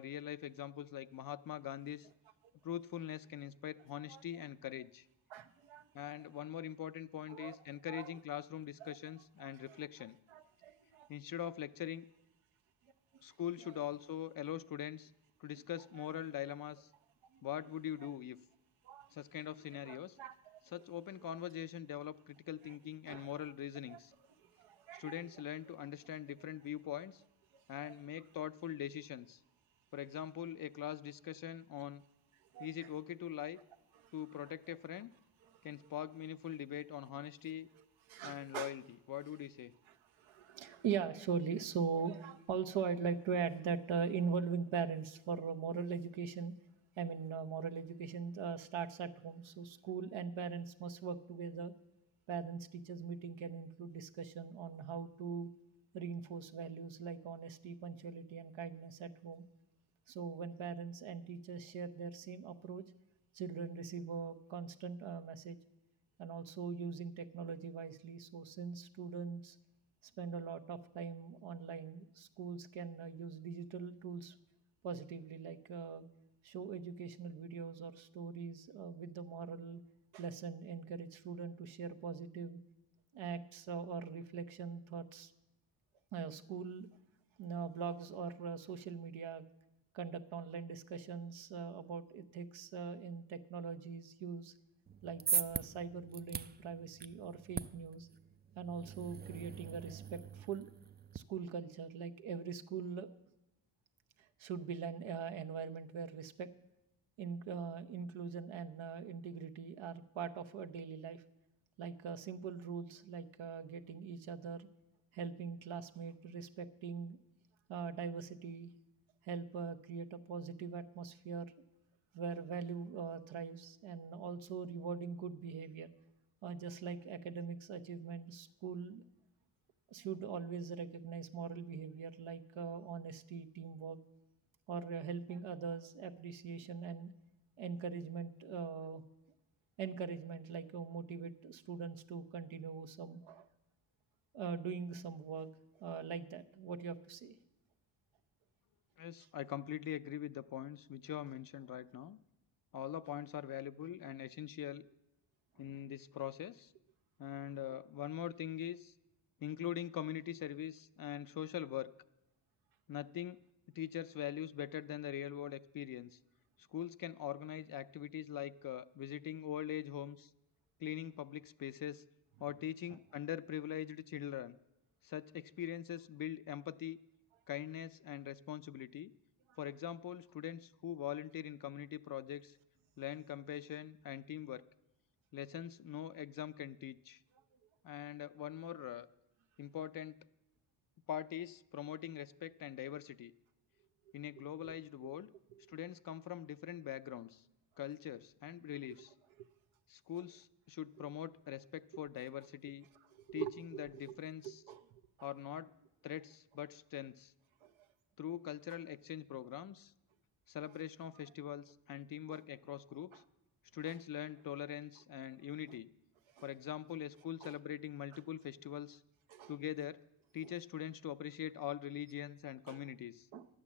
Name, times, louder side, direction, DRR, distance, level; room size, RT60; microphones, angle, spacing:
voice 1, 0.0-2.1 2.6-5.0 5.9-10.2 11.1-12.1 13.2-15.1 15.4-16.9 17.4-18.4 19.1-20.2 20.7-24.1 24.9-27.2 27.7-29.4 29.9-32.0 32.6-33.6 34.1-35.1 35.6-37.7 38.2-38.8 39.1-39.7 149.0-152.2 152.7-154.8 155.6-156.7 157.2-158.9 159.4-161.9 162.9-163.4 163.8-166.2 166.7-170.3 170.8-172.0 172.4-174.6 175.0-177.0 177.5-179.1 179.6-182.6 183.0-184.6 185.3-187.2 187.8-189.1 189.6-190.2 191.1-193.3 194.1-195.3 195.7-197.4 197.8-199.1 199.9-202.9 203.3-204.6 205.2-205.7 206.0-207.3 208.2-209.9 210.5-213.2 213.7-215.9 216.4-219.0 219.5-220.0 220.3-223.3, left 11 dB, 50° left, 15 dB, 0.5 m, -43 dB
voice 2, 4.1-4.4 5.3-5.9 7.3-7.6 7.9-8.2 8.8-9.0 9.4-9.8 10.3-11.1 13.1-13.2 13.6-13.8 15.9-16.1 17.3-17.4 18.0-18.1 18.8-19.1 19.7-20.6 22.7-22.8 23.1-23.3 23.9-24.0 24.4-25.1 25.7-25.8 27.5-27.9 32.5-32.7 34.0-34.1 34.4-34.5 35.5-35.6 38.1-38.7 39.9-46.5 47.0-51.7 52.3-55.5 55.9-59.4 60.1-62.8 63.3-65.6 66.2-69.6 70.2-74.4 74.8-76.1 76.4-79.8 80.1-82.6 83.1-85.3 86.1-86.9 87.4-89.4 89.9-94.5 95.0-98.1 98.6-100.7 101.1-103.1 104.4-106.5 107.2-111.2 111.8-114.7 115.1-117.2 117.7-118.7 119.2-121.5 122.1-125.9 126.4-129.0 129.9-134.0 134.7-137.1 137.6-139.0 139.8-143.5 144.3-145.5 145.8-147.3 155.6-155.8 194.6-194.7 195.1-195.2 195.5-195.6 199.4-199.5 203.3-204.2 204.4-204.9 207.6-207.7 212.3-212.4 213.1-213.2 215.7-215.8 216.3-216.4 217.4-217.6 219.3-219.5 220.4-220.5 222.7-222.8 223.3-223.5, right 6 dB, 80° right, 7 dB, 0.9 m, -42 dB
sound 1, 94.9-101.2, right 6 dB, 25° right, 0.3 m, -41 dB
11.0 x 8.7 x 7.2 m, 0.91 s
cardioid pair, 90°, 46 cm